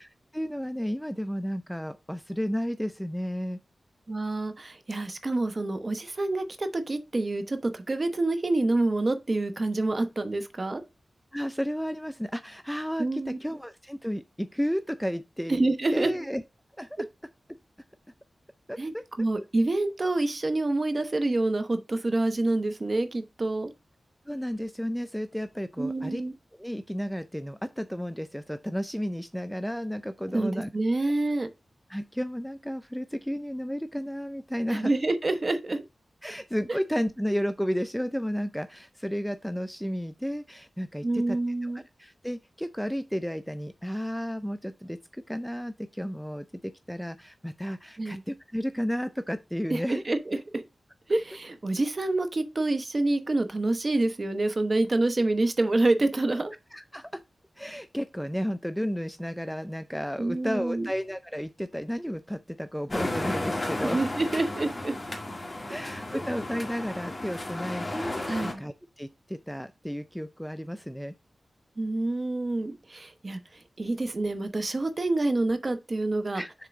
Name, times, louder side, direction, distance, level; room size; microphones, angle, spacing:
voice 1, 0.0-3.6 11.3-15.6 15.9-16.4 16.8-17.1 18.7-19.0 24.3-26.2 26.6-30.7 31.9-34.9 36.2-41.4 42.0-50.0 56.7-57.2 57.6-64.0 65.7-71.1 76.3-76.5, equal, ahead, 0.4 m, -32 dB
voice 2, 4.1-10.8 13.0-13.4 15.5-16.1 18.8-18.9 19.2-23.7 25.8-26.3 30.3-31.5 34.7-35.8 41.0-41.8 48.0-48.2 49.7-50.4 51.1-56.5 60.2-60.9 63.8-64.9 68.3-68.6 71.8-73.4 73.8-76.4, right 2 dB, 40° right, 1.0 m, -27 dB
sound 1, 62.9-68.5, left 1 dB, 30° left, 1.9 m, -33 dB
6.7 x 3.7 x 4.9 m
wide cardioid pair, 95°, 0 cm